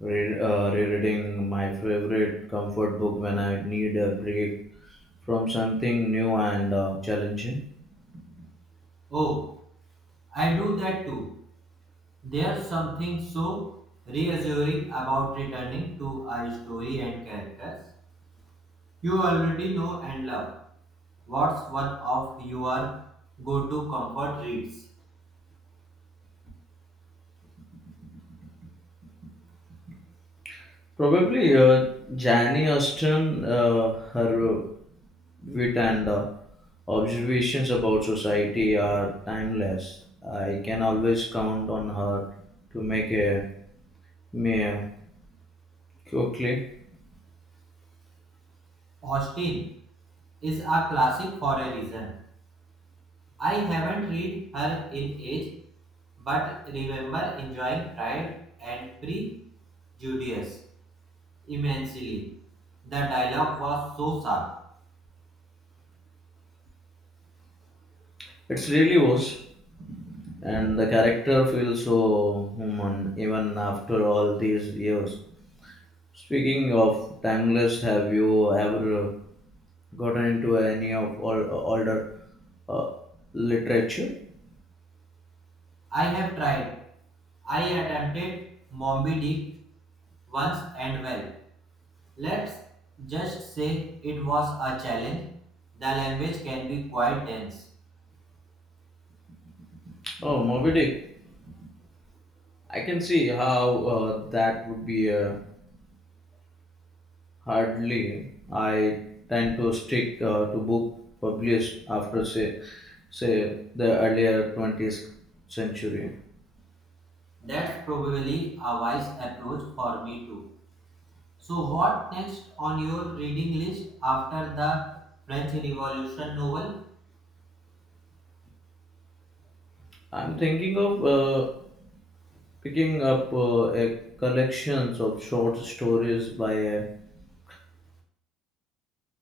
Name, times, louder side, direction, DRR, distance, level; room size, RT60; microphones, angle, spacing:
voice 1, 0.0-4.5 5.3-7.6 30.5-30.6 31.0-34.6 35.4-36.3 36.9-40.0 40.2-42.2 42.7-43.4 44.3-44.9 46.1-46.6 68.5-69.4 70.4-75.2 75.6-75.7 76.1-79.1 79.9-82.0 82.7-82.9 83.3-84.1 100.2-100.9 102.7-105.4 107.5-108.9 109.3-110.8 111.2-115.0 115.5-116.1 130.1-131.5 132.7-133.9 134.2-136.8, left 1 dB, 5° left, -2 dB, 0.4 m, -25 dB
voice 2, 9.1-9.5 10.3-11.3 12.2-13.7 14.1-17.8 19.0-20.6 21.3-23.0 23.4-24.7 49.0-49.7 50.4-52.1 53.4-55.5 56.3-59.4 60.0-60.6 61.5-62.3 62.9-64.6 85.9-86.8 87.4-88.5 88.7-89.4 90.3-91.3 92.2-92.6 93.0-95.2 95.8-97.6 117.4-120.4 121.5-125.0 125.3-126.8, right 2 dB, 20° right, -3 dB, 0.8 m, -29 dB
3.5 x 2.1 x 2.7 m, 0.67 s
cardioid pair, 180°, 0 cm